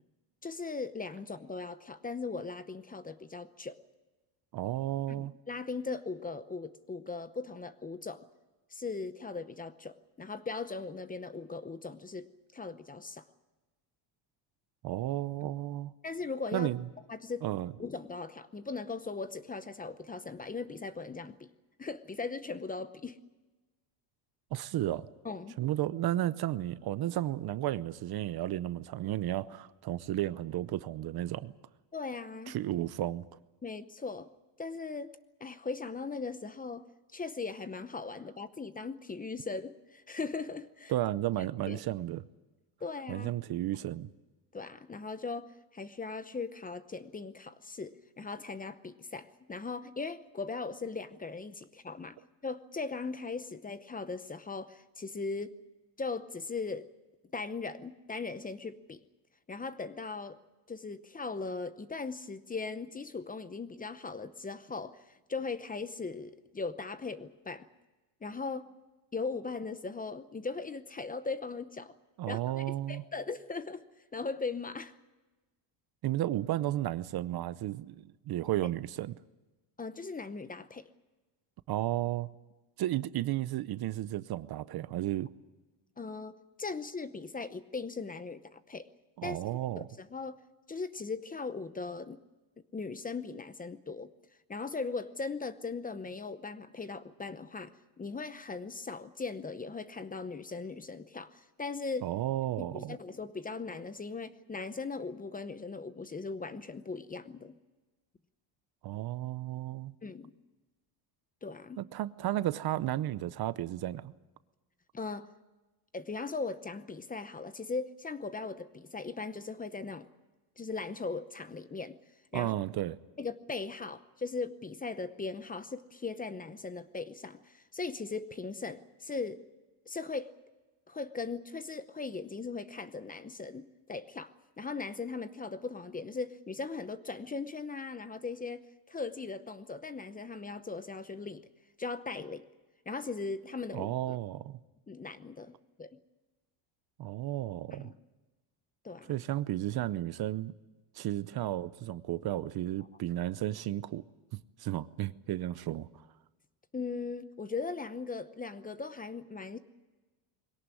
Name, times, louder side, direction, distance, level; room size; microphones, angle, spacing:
voice 1, 0.4-3.8 5.1-8.3 8.7-13.2 15.4-15.5 16.0-16.7 17.1-17.4 17.8-21.5 21.8-23.2 25.2-25.6 31.9-32.6 33.6-34.3 34.6-40.9 41.4-41.8 42.8-43.3 44.5-52.2 52.4-55.6 56.0-56.9 57.3-59.0 59.5-60.4 60.7-67.7 68.2-68.7 69.1-71.9 72.3-73.8 74.1-75.0 79.8-80.9 86.0-88.9 89.2-89.4 89.8-92.2 92.7-94.1 94.5-102.1 102.6-107.6 110.0-110.3 111.4-111.8 114.9-115.3 115.9-120.1 120.6-122.0 122.3-122.5 123.2-129.5 129.9-130.4 130.9-141.5 141.8-142.5 142.9-144.2 144.9-146.0 147.7-147.9 148.8-149.2 156.7-159.6, left 4 dB, 15° left, 0.8 m, -39 dB
voice 2, 4.5-5.3 14.8-15.9 16.5-16.8 17.4-17.7 24.5-25.1 25.6-31.5 32.5-33.2 40.9-42.2 43.1-44.1 72.2-73.0 76.0-79.1 81.7-82.3 82.8-85.3 89.2-89.9 102.0-103.0 108.8-109.9 111.8-114.1 122.3-123.0 143.7-144.6 147.0-147.9 149.1-150.5 151.0-154.0 154.6-155.9, right 14 dB, 50° right, 0.7 m, -33 dB
22.0 x 17.5 x 9.7 m
cardioid pair, 125°, 50 cm